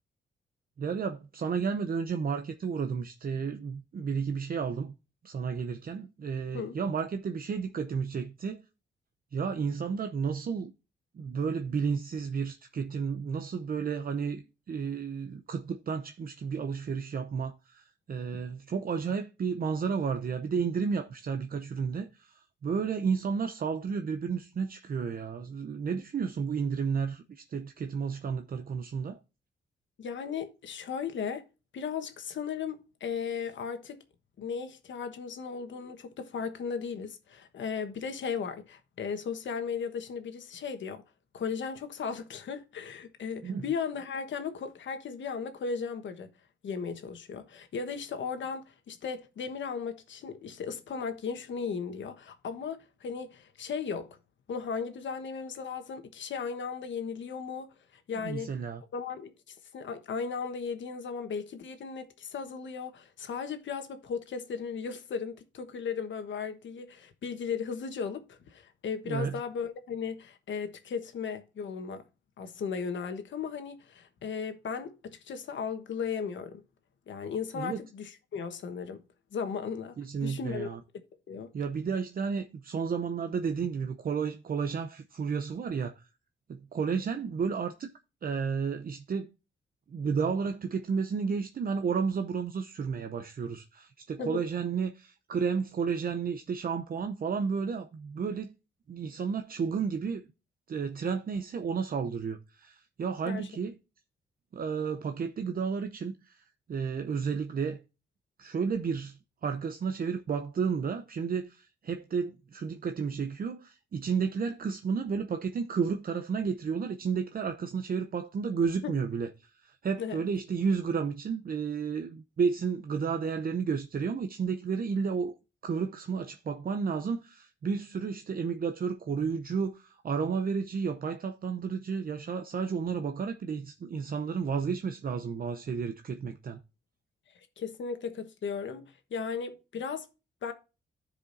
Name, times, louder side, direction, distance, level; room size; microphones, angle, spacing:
voice 1, 0.8-4.9 5.2-8.6 9.3-10.7 11.1-29.2 43.4-43.6 58.2-58.8 69.1-69.4 77.5-77.8 80.0-80.8 81.5-86.0 86.5-87.9 88.2-89.3 89.9-98.5 98.9-100.3 100.7-103.7 104.5-107.8 108.4-125.4 125.6-136.6, right 6 dB, 50° right, 0.7 m, -32 dB
voice 2, 30.0-31.4 31.7-34.0 34.4-41.0 41.3-46.3 46.6-54.2 54.5-58.5 58.9-72.0 72.4-76.6 77.1-79.0 79.3-80.7 81.3-81.5 94.2-94.4 103.2-103.5 118.8-119.1 120.0-120.2 137.3-138.8 139.1-140.1 140.4-140.5, left 6 dB, 80° left, 1.2 m, -36 dB
15.0 x 5.0 x 2.6 m
cardioid pair, 100°, 19 cm